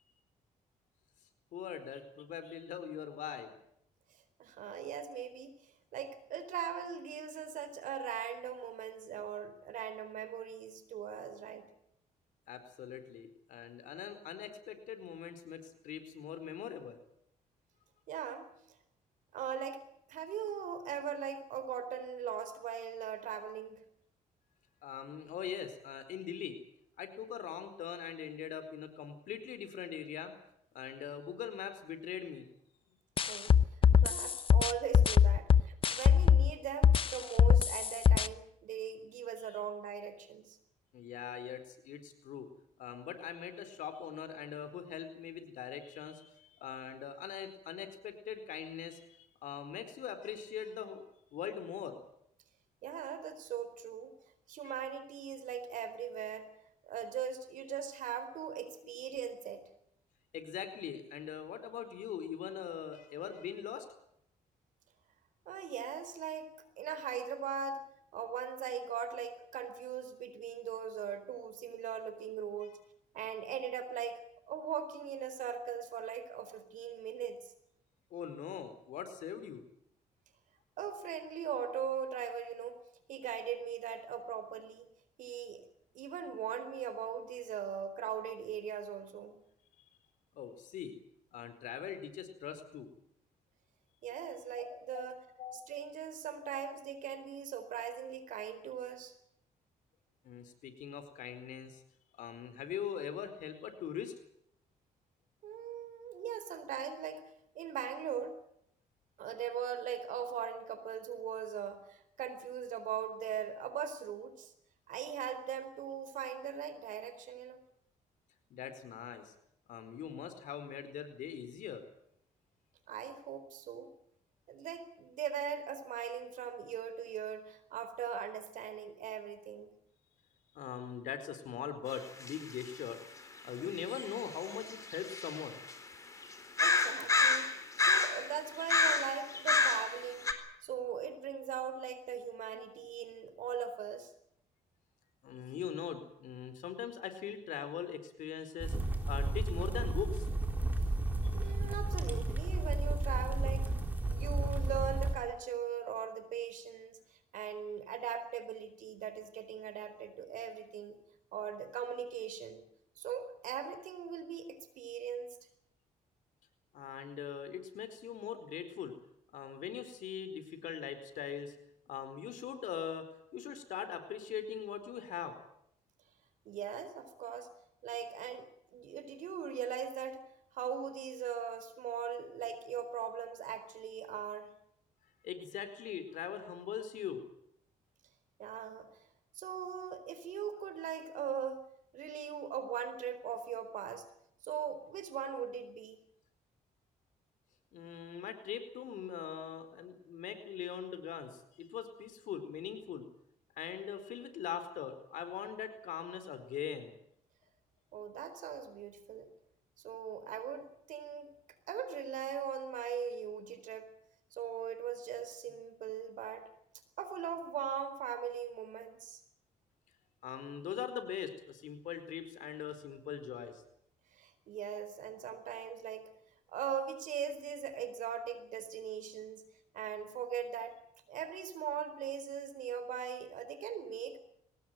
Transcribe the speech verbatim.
Poor duck, probably love your vibe. Uh, yes, maybe. Like uh, travel gives us such a random moments or random memories to us, right? Absolutely. And un- unexpected moments makes trips more memorable. Yeah. Uh, like, have you ever like uh, gotten lost while uh, traveling? Um, oh yes, uh, in Delhi, I took a wrong turn and ended up in a completely different area, and uh, Google Maps betrayed me. Oh, maps always do that. When we need them the most at that time, they give us the wrong directions. Yeah, it's it's true. Um, but I met a shop owner and uh, who helped me with directions and uh, une- unexpected kindness uh, makes you appreciate the world more. Yeah, that's so true. Humanity is like everywhere. Uh, just you just have to experience it. Exactly. And uh, what about you? Even uh, ever been lost? Uh, yes, like in a Hyderabad, uh, once I got like confused between those uh, two similar looking roads and ended up like uh, walking in a circles for like uh, fifteen minutes. Oh no, what saved you? A friendly auto driver, you know, he guided me that uh, properly. He even warned me about these uh, crowded areas also. Oh, see, and travel teaches trust too. Yes, like the strangers sometimes they can be surprisingly kind to us. Mm, speaking of kindness, um, have you ever helped a tourist? Mm, yeah, sometimes like in Bangalore, uh, there were like a foreign couples who was uh, confused about their uh, bus routes. I helped them to find the right direction, you know. That's nice. Um, you must have made their day easier. I hope so. Like they were uh, smiling from year to year after understanding everything. Um, that's a small but big gesture. Uh, you never know how much it helps someone. Exactly. So that's why I like the traveling. So it brings out like the humanity in all of us. Um, you know, mm, sometimes I feel travel experiences uh, teach more than books. Mm, absolutely. When you travel, like you learn the culture or the patience and adaptability that is getting adapted to everything or the communication. So everything will be experienced. And uh, it makes you more grateful. Um, when you see difficult lifestyles, um, you should uh, you should start appreciating what you have. Yes, of course. Like, and y- did you realize that how these uh, small, like your problems actually are? Exactly, travel humbles you. Yeah. So, if you could like uh, relive a one trip of your past, so which one would it be? Mm, my trip to uh, McLeod it was peaceful, meaningful, and uh, filled with laughter. I want that calmness again. Oh, that sounds beautiful. So, I would think I would rely on my U G trip. So, it was just simple but a full of warm family moments. Um, those are the best, simple trips and uh, simple joys. Yes, and sometimes like uh, we chase these exotic destinations and forget that every small places nearby uh, they can make.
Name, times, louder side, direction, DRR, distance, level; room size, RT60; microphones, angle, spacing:
voice 1, 1.5-3.5 12.5-17.0 24.8-26.6 27.0-30.3 30.7-32.5 39.4-39.6 40.9-42.5 42.8-51.0 51.3-52.0 60.3-63.8 78.1-79.6 90.3-90.9 91.3-92.9 94.6-95.1 95.4-95.6 96.4-96.6 100.2-101.8 102.2-104.1 118.5-119.3 119.7-121.8 130.5-135.6 142.5-142.6 145.2-148.7 149.0-150.3 166.7-168.9 169.3-171.6 171.9-173.0 173.3-175.4 185.2-187.2 197.7-203.1 203.6-206.9 220.2-223.6, left 9 dB, 85° left, 10 dB, 4.6 m, -42 dB
voice 2, 4.4-5.5 5.9-11.7 18.1-18.5 19.3-19.8 20.1-23.8 33.3-33.5 33.9-40.6 52.8-54.2 54.5-56.5 56.8-59.6 65.5-66.5 66.8-67.8 68.1-72.7 73.1-74.2 74.5-77.4 80.8-82.8 83.1-84.9 85.2-85.6 85.9-89.4 94.0-95.2 95.5-99.1 105.4-107.2 107.5-108.4 109.2-114.5 114.9-117.6 122.9-123.9 124.5-129.7 136.6-140.3 140.6-144.1 151.3-153.7 154.1-161.0 161.3-162.6 163.0-165.3 176.5-177.5 177.8-180.2 180.5-184.5 188.4-188.9 189.3-191.6 191.9-194.1 194.4-196.0 207.9-209.3 209.8-211.3 211.7-213.9 214.3-216.5 217.0-219.2 224.2-226.1 226.5-229.4 229.7-230.8 231.1-234.2, right 8 dB, 85° right, 12 dB, 4.2 m, -40 dB
sound 1, 33.2-36.5 36.8-38.3, left 8 dB, 45° left, 0.9 m, -23 dB
sound 2, 131.9-132.0 132.3-132.4 133.9-135.7 136.2-136.3 136.6-138.3 138.6-140.0 140.3-140.4, left 3 dB, 25° left, 4.0 m, -29 dB
sound 3, 148.6-155.2, right 2 dB, 15° right, 4.2 m, -33 dB
23.0 x 19.0 x 9.2 m, 0.71 s
cardioid pair, 115°, 13 cm